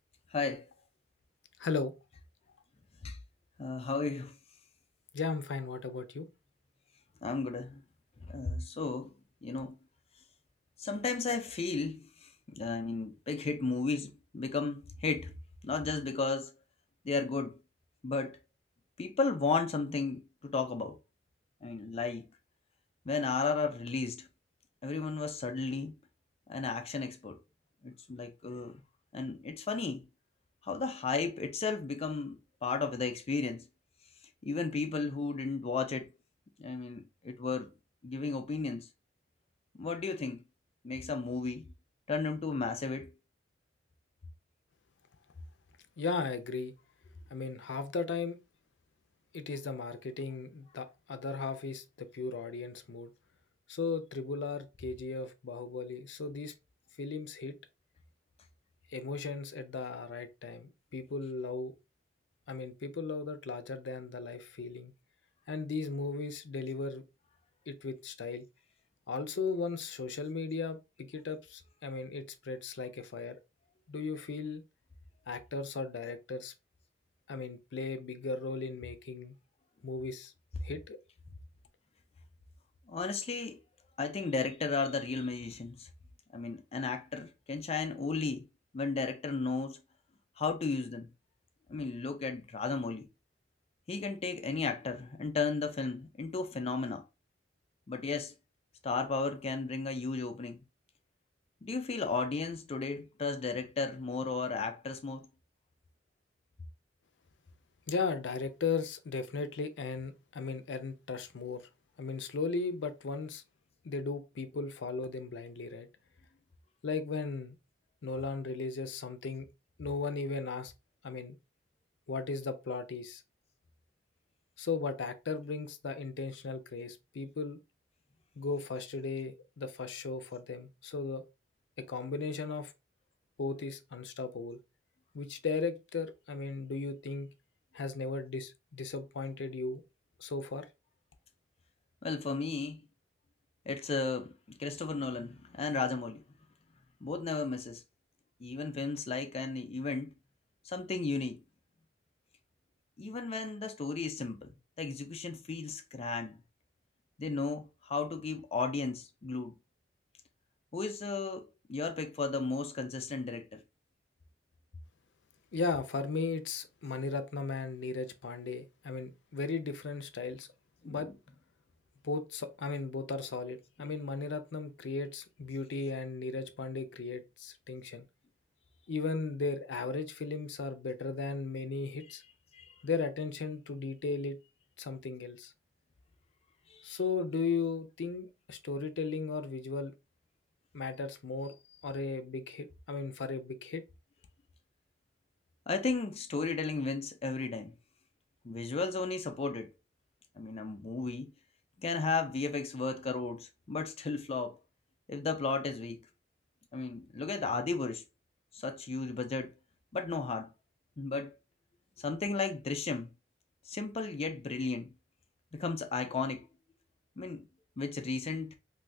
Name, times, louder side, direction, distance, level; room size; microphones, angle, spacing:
voice 1, 0.3-0.7 3.0-3.2 3.6-4.4 7.2-7.8 8.2-9.1 9.4-9.7 10.8-15.3 15.6-16.5 17.0-17.5 18.0-18.4 19.0-21.0 21.6-22.3 23.1-24.3 24.8-25.9 26.5-27.4 27.8-28.8 29.1-30.0 30.6-33.6 34.4-36.1 36.6-37.7 38.0-38.9 39.7-40.4 40.8-41.6 42.1-43.1 82.9-83.6 84.0-85.9 86.3-88.5 88.7-89.8 90.4-91.1 91.7-93.1 93.9-97.0 97.9-98.3 98.8-100.6 101.6-105.3 142.0-142.8 143.7-146.2 147.0-147.8 148.4-150.1 150.6-151.4 153.0-156.4 157.2-159.5 160.7-163.6 170.8-171.1 182.5-182.7 186.7-186.9 195.7-197.7 198.4-199.7 200.4-201.3 201.8-204.5 205.1-206.0 206.7-208.0 208.5-209.5 209.9-210.5 211.0-211.3 212.0-213.1 213.7-214.9 215.5-216.5 217.2-217.5 217.8-218.5, left 4 dB, 35° left, 0.4 m, -34 dB
voice 2, 1.6-1.9 5.1-6.3 46.0-46.7 47.3-48.4 49.3-53.1 53.7-56.5 57.0-57.6 58.9-61.7 62.5-64.9 65.5-67.0 67.7-68.4 69.1-73.3 73.9-74.6 75.3-76.5 77.3-79.3 79.8-80.3 80.6-81.0 107.9-111.6 112.0-113.4 113.8-115.9 116.8-117.5 118.0-119.5 119.8-120.7 121.0-121.4 122.1-123.2 124.6-127.6 128.4-131.2 131.8-132.7 133.4-134.6 135.1-137.3 137.7-139.8 140.2-140.7 165.5-170.5 170.9-171.1 172.0-178.1 178.9-182.2 182.8-184.4 184.8-185.5 186.8-189.9 190.7-191.5 191.8-193.8, left 4 dB, 90° left, 0.5 m, -36 dB
3.4 x 2.6 x 2.5 m
head